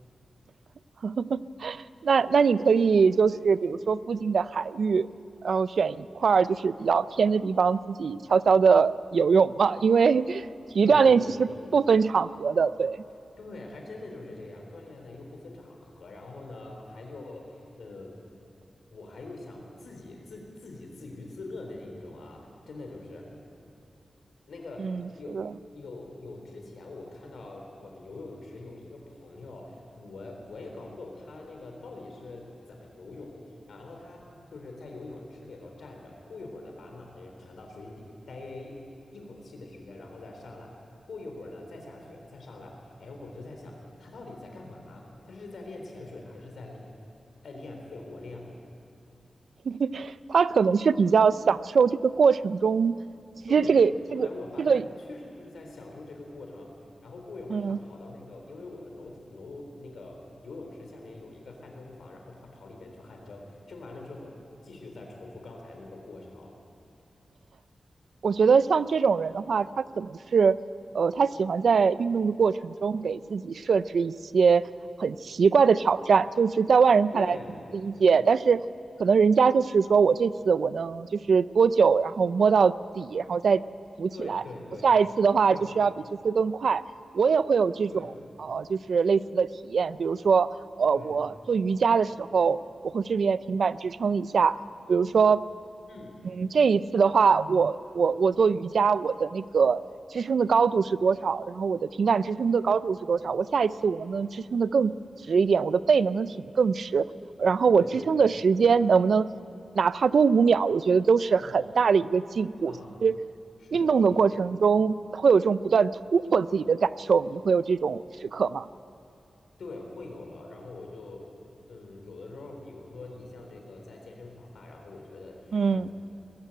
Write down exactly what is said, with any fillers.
那那你可以就是比如说附近的海域，然后选一块儿就是比较偏的地方，自己悄悄的游泳嘛，因为体育锻炼其实不分场合的，对。对，还真的就是这样，锻炼呢又不分场合，然后呢还又呃，我还又想自己自自己自娱自乐的那一种啊，真的就是那个嗯，是有的。有有之前我看到我们游泳池有一个朋友，我我也搞不懂他那个到底是怎么游泳，然后他就是在游泳池里头站着，不一会儿呢把脑袋沉到水底待一口气的时间，然后再上来，过一会儿呢再下去，再上来，哎，我就在想他到底在干嘛？他是在练潜水呢，还是在哎练肺活量啊？他可能是比较享受这个过程中，其实这个这个后来我发这个，现确实就是在享受这个过程，然后过一会儿他跑嗯到那个，因为我们楼楼那个游泳池下面有一个汗蒸房，然后他跑里面去汗蒸，蒸完了之后继续再重复刚才那个过程。我觉得像这种人的话，他可能是，呃，他喜欢在运动的过程中给自己设置一些很奇怪的挑战，就是在外人看来可能不理解，但是可能人家就是说我这次我能就是多久，然后摸到底，然后再浮起来，对对我下一次的话就是要比这次更快。我也会有这种对呃，就是类似的体验，比如说，呃，对对，我做瑜伽的时候，我会顺便平板支撑一下，比如说。嗯，嗯，这一次的话，我我我做瑜伽，我的那个支撑的高度是多少？然后我的平板支撑的高度是多少？我下一次我能不能支撑的更直一点？我的背能不能挺得更直？然后我支撑的对对对时间能不能哪怕多五秒？我觉得都是很大的一个进步。其啊，实运动的过程中会有这种不断突破自己的感受，你会有这种时刻吗？对，会有的。然后我就，嗯，有的时候，比如说你像这个在健身房吧，然后我觉得，嗯，嗯。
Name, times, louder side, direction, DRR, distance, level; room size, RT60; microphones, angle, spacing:
voice 1, 1.0-5.1 5.4-10.5 10.7-11.5 11.7-13.0 24.8-25.0 25.3-25.5 49.7-53.0 53.5-54.3 54.6-54.8 57.5-57.8 68.2-70.6 70.9-74.6 75.0-77.4 77.7-78.6 79.0-83.6 84.0-84.4 84.8-85.9 86.2-86.8 87.1-88.1 88.4-90.5 90.8-92.6 92.8-94.6 94.9-95.4 96.4-99.8 100.1-104.9 105.3-107.1 107.4-109.3 109.8-112.7 113.0-113.1 113.7-118.7 125.5-125.9, right 5 dB, 75° right, 16 dB, 0.4 m, -23 dB
voice 2, 10.8-11.8 13.4-18.2 18.9-23.3 24.5-24.9 25.1-25.4 25.7-34.2 34.5-38.8 39.1-40.7 41.1-46.9 47.4-48.5 53.5-53.8 54.1-56.7 57.0-64.3 64.6-66.5 77.1-77.5 84.1-84.9 85.5-85.7 87.9-88.1 90.9-91.2 95.9-96.2 107.7-108.3 108.7-108.9 112.7-112.9 113.6-114.3 119.6-121.3 121.7-125.9, left 2 dB, 90° left, 2 dB, 3.8 m, -43 dB
20.0 x 15.0 x 9.0 m, 2.7 s
wide cardioid pair, 120°, 0 cm